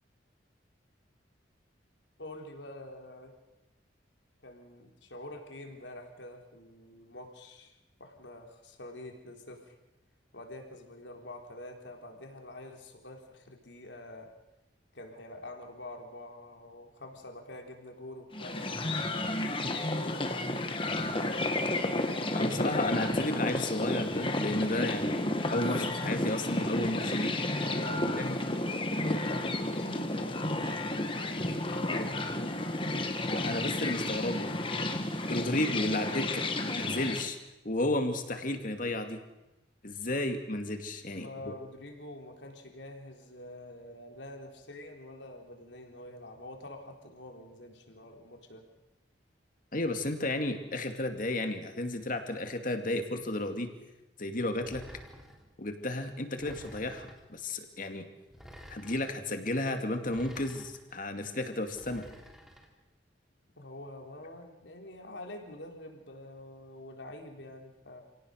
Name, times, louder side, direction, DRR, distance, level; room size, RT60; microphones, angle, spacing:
voice 1, 2.2-3.3 4.4-9.7 10.3-14.3 14.9-19.0 19.6-21.6 27.7-31.4 31.7-32.6 41.1-48.6 63.5-68.0, left 1 dB, 75° left, 3 dB, 3.8 m, -46 dB
sound 1, 18.3-37.3, left 1 dB, 30° left, 1.8 m, -32 dB
voice 2, 22.3-27.4 28.2-28.5 31.3-31.5 33.3-35.0 35.3-36.5 36.7-37.4 37.6-39.2 39.8-41.5 49.7-53.7 54.2-54.8 55.6-58.1 58.7-62.1, left 1 dB, 45° left, 6 dB, 2.5 m, -33 dB
sound 2, 54.6-55.5 56.4-57.3 58.3-59.2 60.0-60.9 61.7-62.7, equal, ahead, 3.2 m, -51 dB
28.5 x 17.5 x 6.5 m, 0.97 s
head